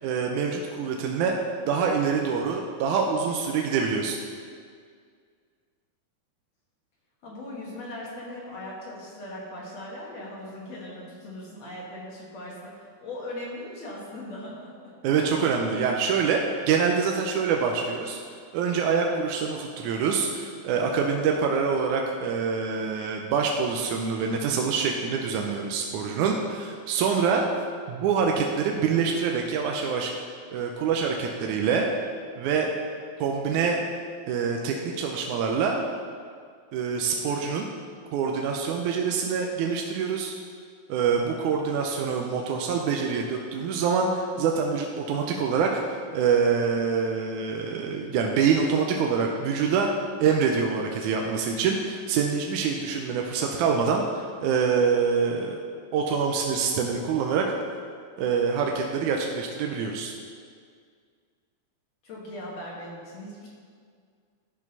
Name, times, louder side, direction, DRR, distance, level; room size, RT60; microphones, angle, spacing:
voice 1, 0.0-1.4 1.7-4.2 15.0-16.4 16.7-18.2 18.5-27.4 27.9-30.1 30.5-31.9 32.4-32.7 33.2-33.8 34.3-35.7 36.7-37.7 38.1-40.3 40.9-49.9 50.2-55.6 55.9-57.5 58.2-60.1, right 6 dB, 80° right, 1 dB, 2.0 m, -25 dB
voice 2, 7.2-15.2 62.0-63.5, left 1 dB, 60° left, -5 dB, 2.6 m, -39 dB
11.5 x 5.0 x 5.3 m, 2.1 s
omnidirectional pair, 3.6 m